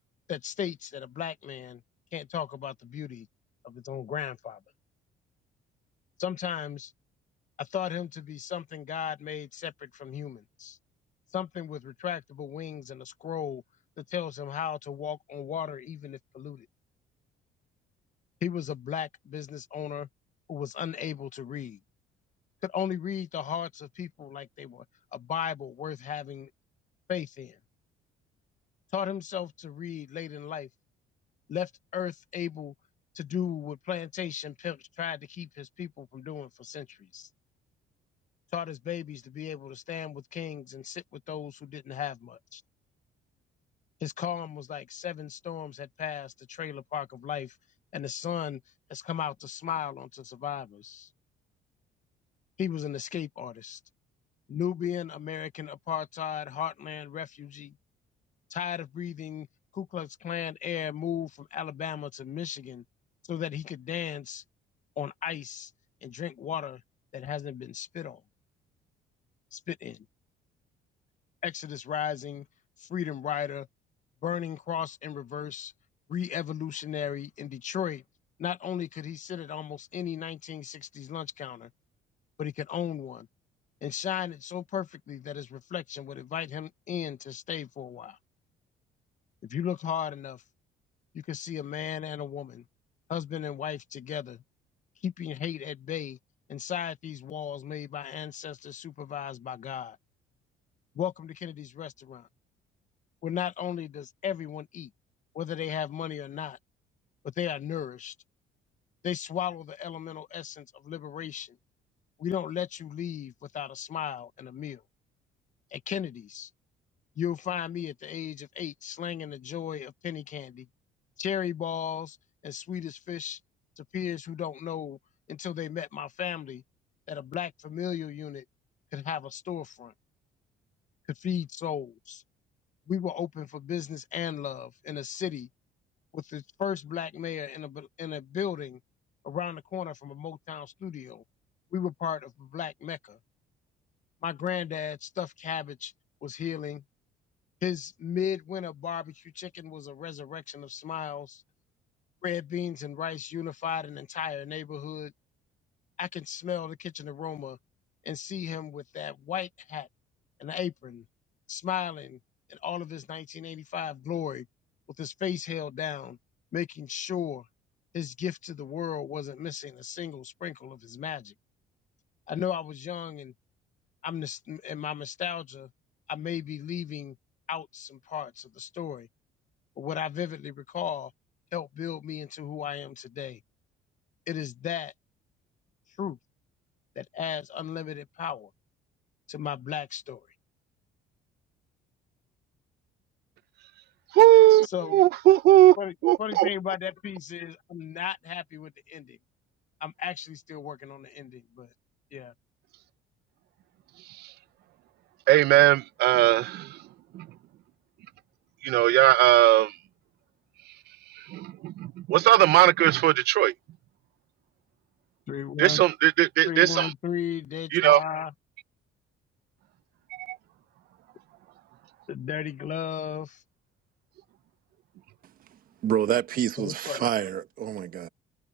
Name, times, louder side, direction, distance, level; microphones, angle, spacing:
voice 1, 0.3-1.8 2.1-3.3 3.6-4.6 6.2-6.9 7.6-10.8 11.3-13.6 14.0-16.7 18.4-20.1 20.5-21.8 22.6-24.8 25.1-26.5 27.1-27.6 28.9-30.7 31.5-32.7 33.1-37.3 38.5-42.6 44.0-47.6 47.9-48.6 48.9-51.1 52.6-53.8 54.5-57.7 58.5-59.5 59.7-62.8 63.3-64.4 65.0-65.7 66.0-66.8 67.1-68.2 69.5-70.0 71.4-72.5 72.8-73.7 74.2-75.7 76.1-78.0 78.4-81.7 82.4-83.3 83.8-88.2 89.5-90.4 91.1-92.6 93.1-94.4 95.0-96.2 96.5-100.0 100.9-102.3 103.2-104.9 105.3-106.6 107.2-108.1 109.0-111.6 112.2-114.8 115.7-116.5 117.2-120.7 121.2-122.2 122.4-123.4 123.8-125.0 125.3-126.6 127.1-128.4 128.9-129.9 131.1-132.2 132.9-135.5 136.1-138.8 139.2-141.2 141.7-143.2 144.2-145.9 146.2-146.8 147.6-151.4 152.2-155.1 156.0-157.6 158.0-159.9 160.4-161.0 161.5-162.2 162.5-164.5 165.0-166.2 166.5-167.4 167.9-171.3 172.3-173.3 174.0-175.7 176.1-177.2 177.5-179.1 179.8-181.1 181.5-183.4 184.3-184.9 186.0-186.2 187.0-188.5 189.3-190.3 194.6-195.0 195.8-195.9 196.2-199.2 199.8-201.7 202.1-202.3 215.3-215.8 216.4-218.3 222.1-223.4 226.6-227.1, left 9 dB, 50° left, 1.1 m, -35 dB
voice 2, 194.1-194.7 194.9-195.8 196.0-196.5 205.3-206.7 207.1-207.2 208.6-209.7 211.3-213.5 215.6-216.9 217.7-218.0 220.3-220.4, right 15 dB, 75° right, 0.7 m, -18 dB
voice 3, 225.8-228.1, right 10 dB, 55° right, 1.5 m, -27 dB
cardioid pair, 110°, 17 cm